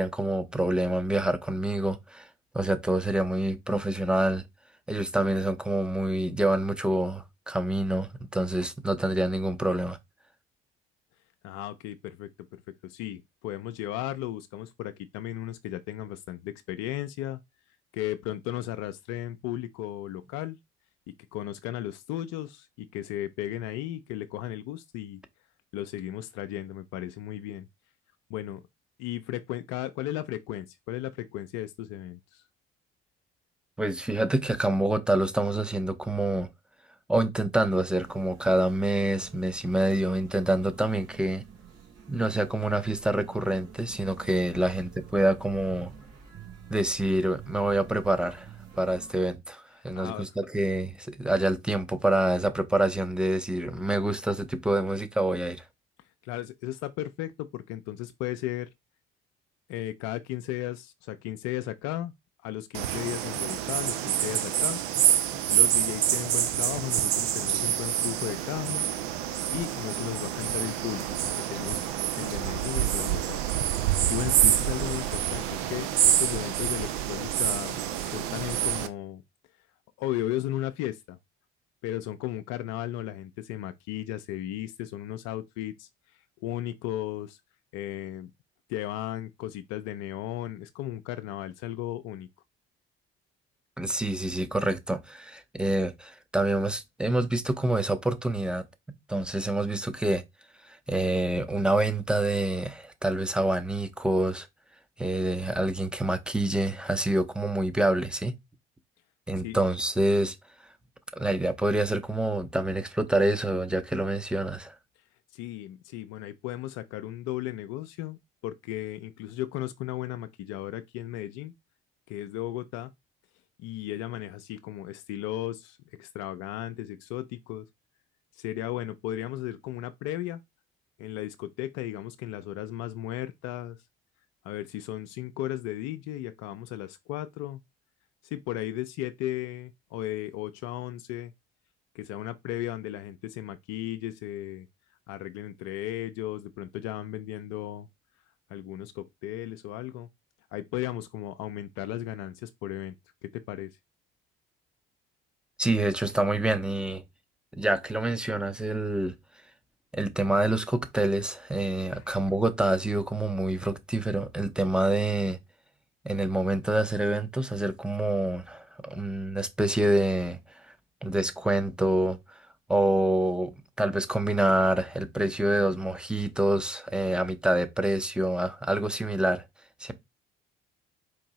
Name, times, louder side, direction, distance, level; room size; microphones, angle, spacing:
voice 1, 0.0-2.3 2.5-4.4 4.9-10.0 33.8-36.5 37.1-41.4 42.1-45.9 46.7-48.5 48.8-55.6 93.8-98.7 99.1-100.2 100.9-104.5 105.0-108.3 109.3-110.3 111.2-114.7 155.6-157.0 157.5-159.1 159.9-165.4 166.0-170.4 171.0-172.2 172.7-173.5 173.8-179.4 179.8-179.9, right 1 dB, 5° right, 0.7 m, -26 dB
voice 2, 11.4-17.4 17.9-20.6 21.3-25.2 25.7-27.7 28.3-28.6 29.0-32.4 44.5-44.6 49.9-50.3 56.2-58.7 59.7-62.1 62.4-64.8 65.5-68.8 69.5-71.9 72.2-73.4 73.8-79.2 80.0-81.2 81.8-85.9 86.4-87.4 87.7-88.3 88.7-92.3 109.4-109.6 115.3-121.5 122.1-122.9 123.6-127.7 128.3-130.4 131.0-133.8 134.4-137.6 138.2-141.3 141.9-144.7 145.1-147.9 148.5-150.1 150.5-153.0 153.2-153.7 161.9-162.1, left 13 dB, 60° left, 0.5 m, -35 dB
sound 1, 38.0-49.2, right 7 dB, 55° right, 2.3 m, -49 dB
sound 2, 62.7-78.9, right 11 dB, 70° right, 0.6 m, -27 dB
4.6 x 2.6 x 3.0 m
hypercardioid pair, 55°, 30 cm